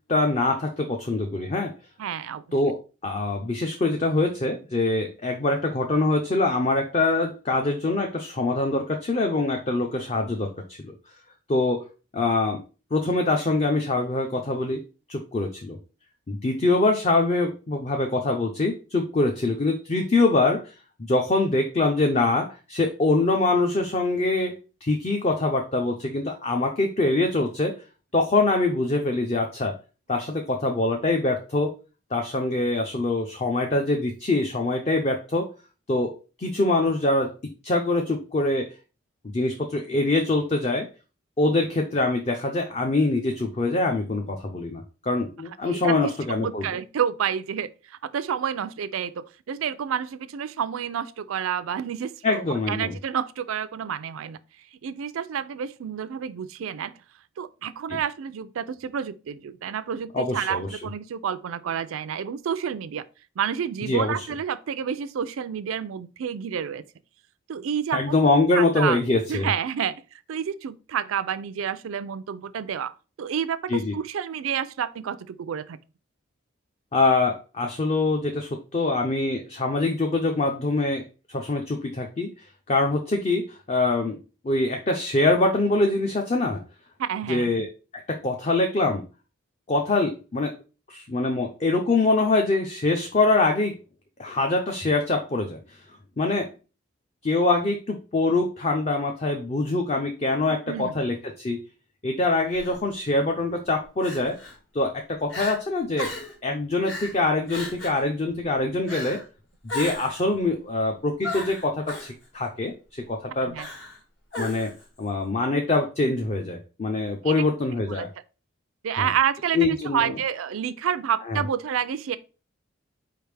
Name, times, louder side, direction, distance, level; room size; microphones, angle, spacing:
voice 1, 0.1-1.7 2.5-2.8 3.0-10.9 11.5-11.8 12.1-12.6 12.9-14.8 15.1-15.8 16.3-20.7 21.0-24.5 24.8-27.7 28.1-29.7 30.1-31.7 32.1-35.5 35.9-37.3 37.6-38.7 39.3-40.8 41.4-46.6 52.2-52.9 57.9-58.0 60.1-60.8 63.8-64.2 67.9-69.5 73.7-73.9 76.9-82.3 82.7-84.2 84.4-86.6 87.3-87.7 88.1-89.0 89.7-90.5 90.9-93.8 94.2-95.6 96.2-96.5 97.2-101.6 102.0-104.4 104.7-106.1 106.4-109.2 109.6-113.5 114.4-114.7 115.0-118.1 119.0-119.1 119.5-120.1 121.3-121.4, left 2 dB, 30° left, 0.5 m, -24 dB
voice 2, 2.0-2.4 45.6-54.4 54.8-56.9 57.4-63.0 63.4-66.8 67.5-68.0 68.5-69.0 69.3-70.0 70.3-75.8 87.0-87.5 100.7-100.9 113.4-113.7 117.2-117.3 117.9-118.1 118.8-122.2, right 8 dB, 85° right, 0.4 m, -29 dB
Crying sobbing, 102.5-102.8 104.0-104.5 105.0-105.1 105.3-105.6 106.0-106.4 106.8-107.2 107.5-108.0 108.9-109.2 109.7-110.2 111.2-112.1 113.6-114.0 114.3-114.8, left 2 dB, 70° left, 1.7 m, -35 dB
4.6 x 3.4 x 3.3 m
head